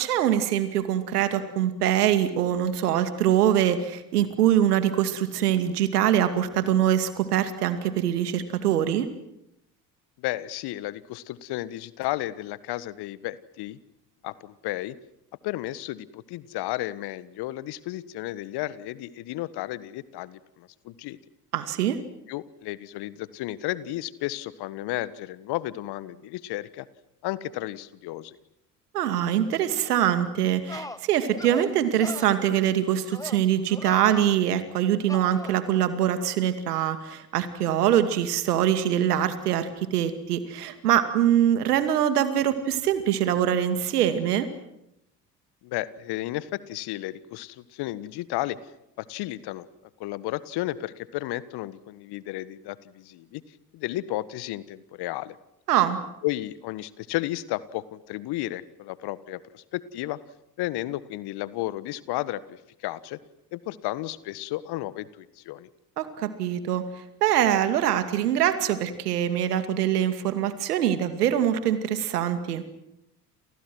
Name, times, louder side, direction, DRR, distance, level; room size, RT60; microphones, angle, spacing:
voice 1, 0.0-9.1 21.5-22.0 28.9-44.5 55.7-56.0 66.0-66.8 67.2-72.6, right 10 dB, 75° right, 10 dB, 2.5 m, -23 dB
voice 2, 10.2-13.8 14.2-15.0 15.4-21.2 22.3-26.9 27.2-28.3 45.6-48.6 49.0-49.7 50.0-53.4 53.7-55.4 56.2-60.2 60.6-63.2 63.5-65.7, left 16 dB, 55° left, 17 dB, 1.5 m, -33 dB
sound 1, 30.2-30.3 30.7-31.0 31.4-31.7 32.0-32.4 33.1-33.4 33.7-34.4 35.1-35.6, left 2 dB, 5° left, 1.6 m, -38 dB
29.5 x 29.0 x 6.2 m, 0.84 s
figure-of-eight pair, 55°, 47 cm